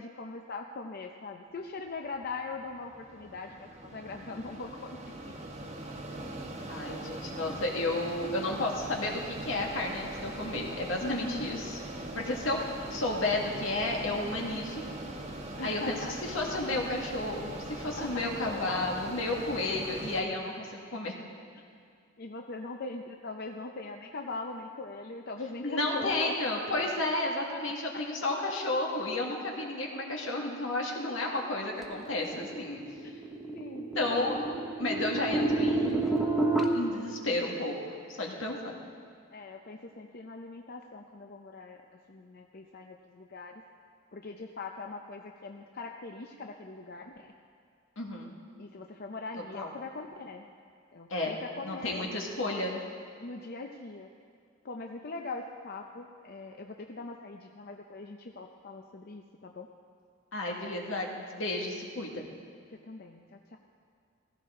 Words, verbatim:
de começar a comer, sabe. Se o cheiro me agradar, eu dou uma oportunidade, mas se não me agradar, eu não vou comer. Ai, gente, nossa, eu eu não posso saber do que que é a carne antes de eu comer, é basicamente isso. Porque se eu souber do que é, eu humanizo. Aí eu penso que se fosse o meu cachorro, se fosse o meu cavalo, o meu coelho, e aí eu não consigo comer. E você não tem talvez não tenha nem cavalo, nem coelho e talvez nem Não cachorro. tenho, pois é, exatamente, eu tenho só o cachorro e eu nunca vi ninguém comer cachorro, então eu acho que não é uma coisa que acontece assim. Sim. Então, mas eu já entro em, em desespero um pouco, só de pensar. É, eu penso sempre na alimentação quando eu vou morar, assim, né, pensar em outros lugares, porque de fato é uma coisa que é muito característica daquele lugar, né? Uhum. E se você for morar ali, é o que vai Total. acontecer, né? É o que sempre É, não tem muita acontece escolha. no dia a dia. Pô, mas muito legal esse papo. É, eu vou ter que dar uma saidinha, mas depois a gente volta a falar sobre isso, tá bom? Ai, beleza, beijo, se cuida. Você também. Tchau, tchau.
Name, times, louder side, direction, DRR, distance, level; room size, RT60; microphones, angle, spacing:
voice 1, 0.0-5.0 11.0-11.6 15.6-16.1 18.0-18.6 22.2-26.3 33.0-33.1 33.5-34.3 39.3-41.8 42.1-43.6 44.1-47.3 48.6-50.5 50.9-52.0 53.2-54.1 54.6-59.7 62.8-63.6, left 3 dB, 50° left, 3 dB, 0.6 m, -41 dB
Mechanisms, 2.2-20.2, right 1 dB, 35° right, 1.2 m, -41 dB
voice 2, 6.7-11.8 12.1-12.6 12.9-14.8 15.6-21.1 25.6-32.8 34.0-34.5 34.8-36.1 36.7-38.7 48.0-48.3 49.5-49.7 51.1-52.8 60.3-62.3, left 2 dB, 80° left, 0 dB, 1.9 m, -32 dB
sound 1, 31.9-36.6, right 2 dB, ahead, 1.1 m, -30 dB
16.5 x 15.5 x 3.7 m, 2.2 s
head